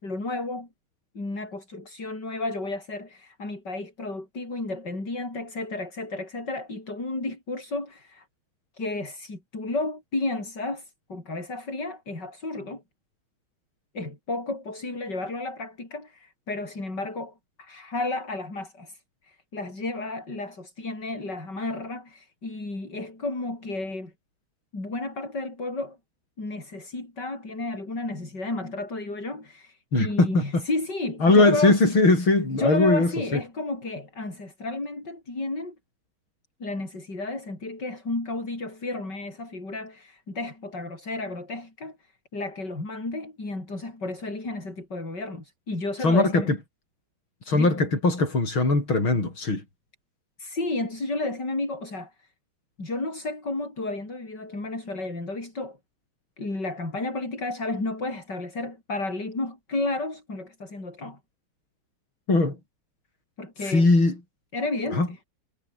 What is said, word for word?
lo nuevo, una construcción nueva, yo voy a hacer a mi país productivo, independiente, etcétera, etcétera, etcétera, y todo un discurso que si tú lo piensas con cabeza fría es absurdo, es poco posible llevarlo a la práctica, pero sin embargo jala a las masas, las lleva, las sostiene, las amarra y es como que buena parte del pueblo necesita, tiene alguna necesidad de maltrato, digo yo. Y sí, sí, yo Algo, lo sí, veo, sí, sí, sí, yo lo algo veo de eso, así, sí. es como que ancestralmente tienen la necesidad de sentir que es un caudillo firme, esa figura déspota, grosera, grotesca, la que los mande y entonces por eso eligen ese tipo de gobiernos. Y yo se lo Son decía, arquetip- son ¿sí? arquetipos que funcionan tremendo, sí. Sí, entonces yo le decía a mi amigo, o sea, yo no sé cómo tú, habiendo vivido aquí en Venezuela y habiendo visto la campaña política de Chávez, no puedes establecer paralelismos claros con lo que está haciendo Trump, Uh, porque Sí, era ajá. evidente.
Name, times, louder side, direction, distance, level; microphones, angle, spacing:
voice 1, 0.0-0.7 1.1-8.3 8.7-12.8 13.9-24.1 24.7-26.0 26.4-32.0 32.5-35.8 36.6-46.5 47.5-47.8 50.4-52.3 52.8-55.8 56.4-61.2 63.4-63.9 64.5-65.2, left 2 dB, 50° left, 7.9 m, -32 dB
voice 2, 29.9-30.6 31.2-33.4 46.0-46.6 47.5-49.6 62.3-62.6 63.7-64.1 64.9-65.1, left 2 dB, 70° left, 8.1 m, -20 dB
omnidirectional pair, 2.3 m